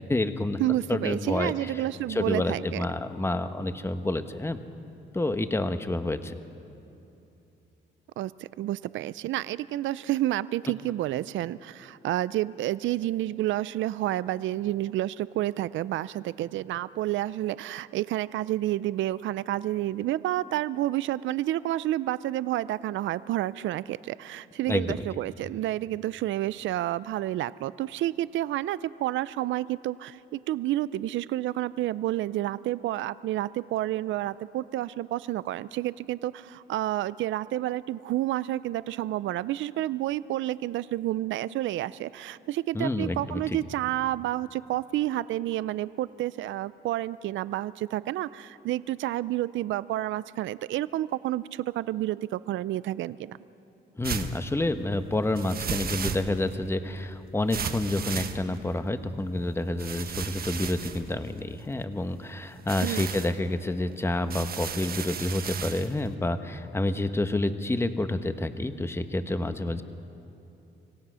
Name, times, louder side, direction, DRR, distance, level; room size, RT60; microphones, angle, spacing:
voice 1, 0.1-0.6 0.9-4.6 5.1-6.3 24.7-25.0 42.7-43.6 54.0-69.8, left 2 dB, 10° left, 9 dB, 1.0 m, -29 dB
voice 2, 0.6-2.8 8.2-53.4 62.8-63.1, right 14 dB, 75° right, 18 dB, 0.5 m, -30 dB
sound 1, 54.0-54.4 55.4-56.5 57.5-58.8 59.8-61.8 62.5-63.3 64.3-65.9, right 6 dB, 50° right, 1.2 m, -34 dB
26.0 x 16.0 x 6.3 m, 2.9 s
cardioid pair, 90°, 20 cm